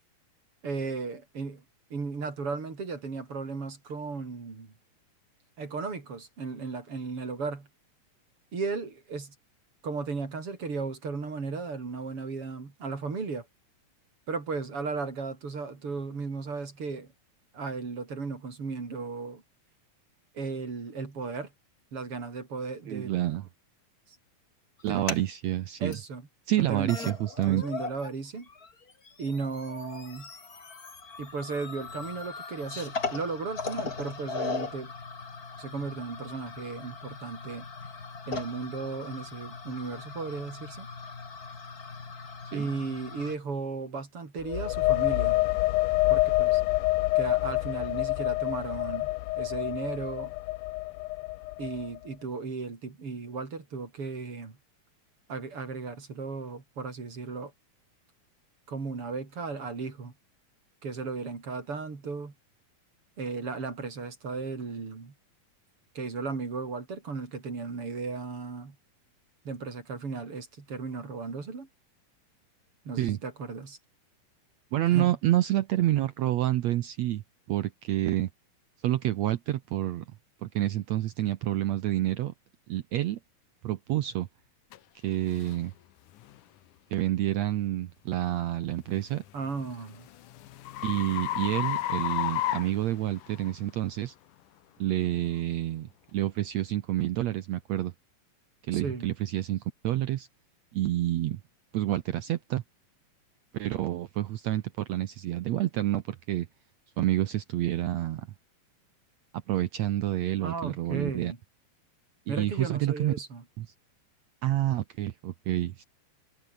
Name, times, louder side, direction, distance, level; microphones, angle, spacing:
voice 1, 0.6-1.6 1.9-4.7 5.6-7.7 8.5-9.3 9.8-13.5 14.3-17.1 17.5-19.4 20.3-21.5 21.9-23.1 24.9-25.0 25.8-26.2 26.6-27.1 27.5-28.5 29.2-30.3 31.2-34.9 35.6-37.7 38.3-40.9 42.5-45.4 46.1-46.6 47.1-49.1 49.4-50.3 51.6-54.6 55.3-57.5 58.7-60.1 60.8-62.3 63.2-65.1 65.9-68.8 69.4-71.7 72.8-73.8 74.9-75.2 89.3-90.1 98.7-99.1 110.4-111.4 112.3-113.4, right 4 dB, 40° right, 4.7 m, -35 dB
voice 2, 22.9-23.5 24.8-26.0 26.5-27.6 42.5-42.6 73.0-73.2 74.7-77.2 77.5-78.3 78.8-80.0 80.4-82.3 82.7-83.2 83.6-84.3 85.0-85.7 86.9-89.2 90.8-94.1 94.8-97.9 98.6-100.3 100.7-101.4 101.7-102.6 103.5-106.5 107.0-108.3 109.5-111.3 112.3-113.1 113.6-113.7 114.4-115.8, right 14 dB, 70° right, 1.7 m, -28 dB
sound 1, 24.8-25.2 25.9-26.0 26.6-26.7 26.9-28.1 28.4-43.3, left 4 dB, 30° left, 2.7 m, -39 dB
sound 2, 44.4-52.0, left 20 dB, 90° left, 2.4 m, -27 dB
sound 3, 84.7-84.8 85.4-85.6 86.2-86.4 89.0-93.5, left 13 dB, 70° left, 2.5 m, -33 dB
omnidirectional pair, 4.0 m